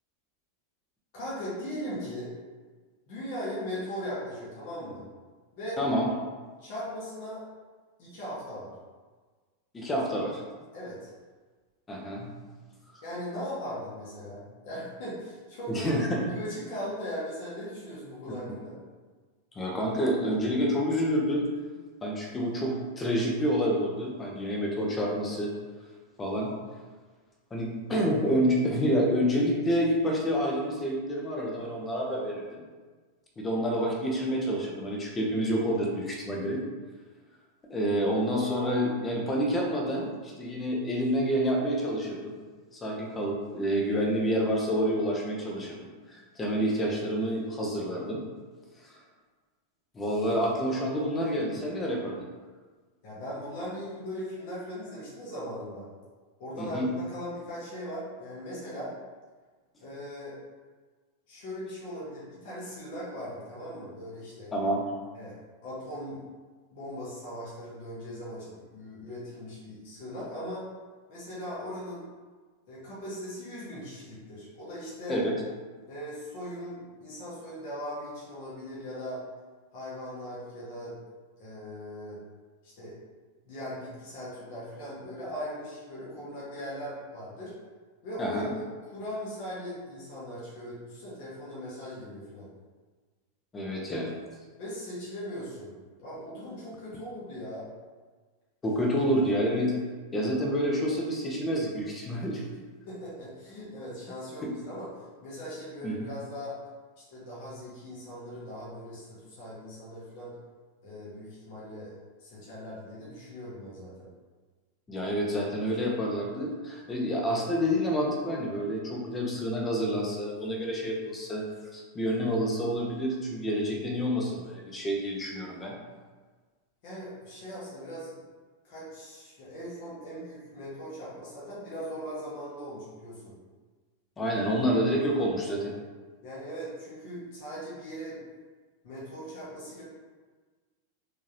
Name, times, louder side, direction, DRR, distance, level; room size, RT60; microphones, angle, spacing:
voice 1, 1.1-2.3 3.1-5.0 5.5-5.8 6.6-7.4 8.0-8.7 10.7-11.1 13.0-18.8 53.0-55.9 56.4-58.9 59.8-60.4 61.3-64.5 65.1-65.4 65.6-66.2 66.7-70.7 71.1-72.0 72.7-75.2 75.9-79.2 79.7-81.0 81.4-82.2 82.6-83.0 83.4-87.5 88.0-92.5 94.6-95.7 96.0-97.7 102.9-106.6 107.1-110.3 110.8-111.9 112.2-114.1 126.8-128.1 128.6-133.3 136.2-138.2 138.8-139.8, equal, 50° left, -8 dB, 1.4 m, -39 dB
voice 2, 5.8-6.1 9.7-10.4 11.9-12.3 15.7-16.2 19.5-21.5 22.0-25.5 26.2-26.5 27.5-32.6 33.4-36.6 37.7-42.3 42.7-48.2 49.9-52.3 56.6-56.9 64.5-64.8 75.1-75.3 88.2-88.5 93.5-94.1 98.6-99.8 100.1-102.4 105.8-106.0 114.9-121.4 121.7-125.8 134.2-135.7, equal, 20° left, -1 dB, 0.8 m, -28 dB
3.6 x 3.5 x 2.9 m, 1.4 s
figure-of-eight pair, 90°, 0 cm